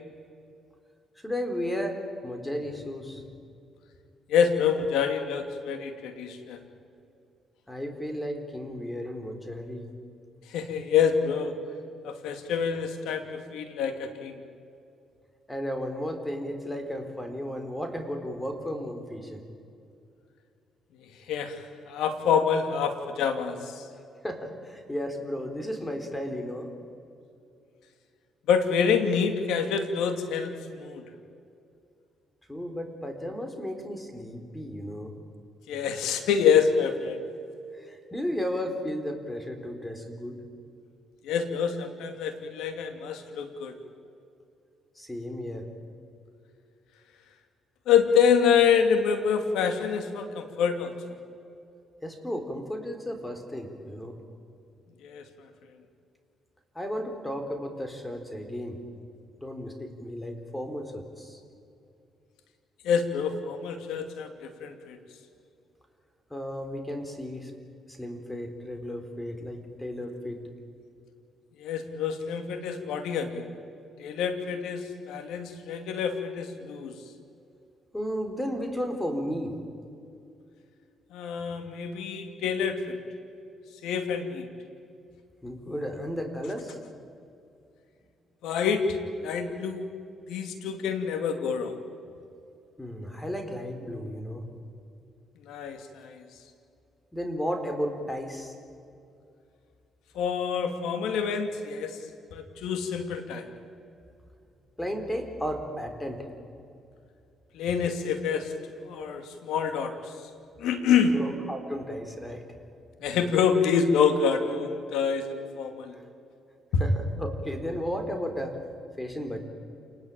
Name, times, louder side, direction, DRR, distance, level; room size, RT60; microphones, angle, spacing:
voice 1, 1.2-3.3 7.7-9.9 15.5-19.4 24.2-26.7 32.5-35.1 37.7-40.4 45.0-45.7 52.0-54.2 56.7-58.8 59.4-61.4 66.3-67.5 67.9-70.4 77.9-79.6 85.4-86.8 92.8-94.5 97.1-98.5 104.8-106.3 111.1-112.4 116.8-118.6 119.0-119.4, equal, 10° left, 6 dB, 4.1 m, -34 dB
voice 2, 4.3-6.6 10.5-11.6 12.0-14.3 21.3-21.6 21.9-23.8 28.5-31.0 35.7-37.2 41.2-43.7 47.9-50.9 55.0-55.2 62.8-65.0 71.6-73.5 74.0-76.9 81.1-83.0 83.8-84.5 88.4-88.9 89.2-89.9 90.3-91.8 95.4-96.3 100.1-102.0 102.3-103.5 107.5-108.5 108.8-109.9 110.6-111.1 113.0-115.9 116.7-116.8, left 7 dB, 90° left, 7 dB, 2.6 m, -26 dB
28.5 x 19.5 x 9.0 m, 2.6 s
cardioid pair, 90°, 0 cm